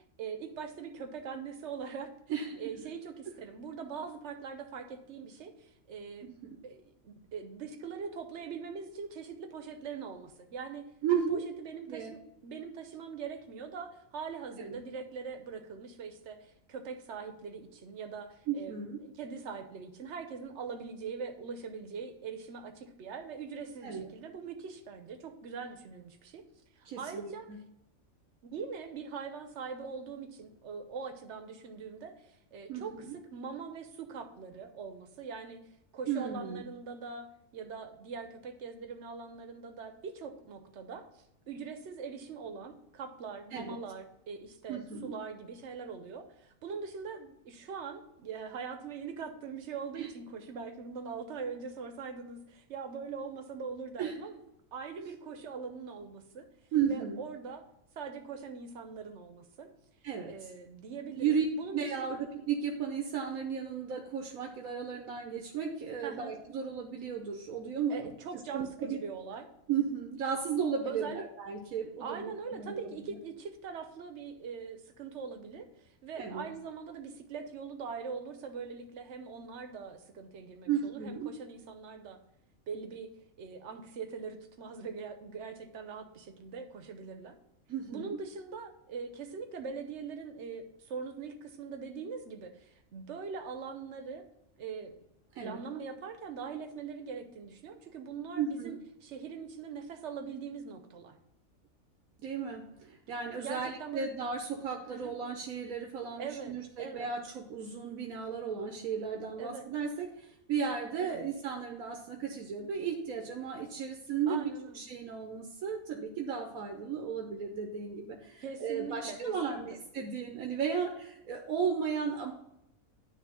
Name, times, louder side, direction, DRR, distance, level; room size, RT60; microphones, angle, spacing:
voice 1, 0.2-2.1 2.6-6.3 6.6-10.8 11.3-18.8 19.0-26.4 26.8-27.5 28.4-32.9 33.3-35.6 35.9-37.3 37.5-41.1 41.5-54.4 54.7-56.4 56.9-57.6 58.0-59.7 60.2-62.2 66.0-66.4 67.9-69.5 70.8-71.2 72.0-82.2 82.7-83.1 83.4-87.3 87.9-94.2 94.6-94.9 95.4-101.2 103.4-104.1 104.9-105.1 106.2-107.1 109.4-109.7 111.0-111.2 114.3-114.8 118.4-119.2 119.4-119.8, right 5 dB, 60° right, 7 dB, 1.1 m, -42 dB
voice 2, 2.3-2.9 6.2-6.6 11.0-11.5 11.9-12.1 14.6-14.8 18.5-19.0 23.8-24.1 26.9-27.6 32.7-33.2 36.1-36.6 43.5-43.7 44.7-45.1 50.0-50.1 54.0-54.1 55.0-55.1 56.7-57.2 60.0-60.3 61.1-61.5 61.7-69.0 69.7-73.2 76.2-76.5 80.7-81.3 87.7-88.2 95.3-95.6 98.4-98.8 102.2-122.3, right 7 dB, 80° right, 2 dB, 1.3 m, -35 dB
9.8 x 3.3 x 7.0 m, 0.82 s
omnidirectional pair, 1.5 m